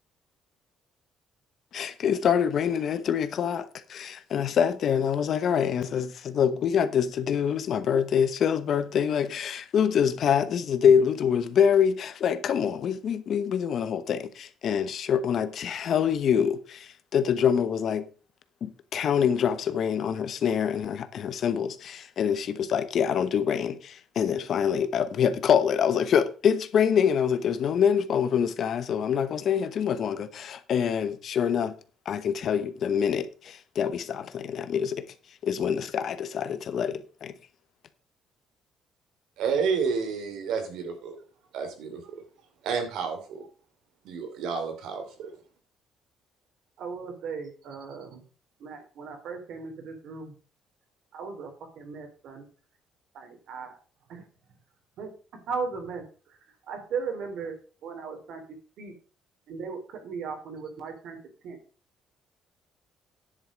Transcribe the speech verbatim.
It started raining at three o'clock. And I sat there and I was like, all right, ancestors, look, we got this to do. It's my birthday. It's Phil's birthday. Like, Luther's pat. This is the day Luther was buried. Like, come on. We we we, we doing the whole thing. And sure, when I tell you that the drummer was like counting drops of rain on her snare and her and her cymbals. And then she was like, yeah, I don't do rain. And then finally, uh, we had to call it. I was like, "Phil, it's raining." And I was like, there's no men falling from the sky, so I'm not going to stay here too much longer. And sure enough, I can tell you the minute that we stopped playing that music is when the sky decided to let it rain. Hey, that's beautiful. That's beautiful. And powerful. You, y'all are powerful. I will say, uh, Matt, when I first came into this room, I was a fucking mess, son. Like, I, I was a mess. I still remember when I was trying to speak, and they would cut me off when it was my turn to chant.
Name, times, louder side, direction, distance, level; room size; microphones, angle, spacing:
voice 1, 1.7-18.0 18.6-31.7 32.0-35.0 35.4-37.3, left 8 dB, 50° left, 1.0 m, -25 dB
voice 2, 39.4-41.2 41.5-42.2 42.6-43.5 44.0-45.3, right 5 dB, 80° right, 3.1 m, -30 dB
voice 3, 46.8-48.2 48.6-50.3 51.1-51.5 51.8-52.5 53.1-53.8 54.1-54.2 55.0-55.1 55.5-56.4 56.7-58.4 58.8-58.9 59.5-61.2 61.4-61.6, right 5 dB, 65° right, 3.6 m, -37 dB
10.0 x 7.9 x 5.1 m
cardioid pair, 150°, 0 cm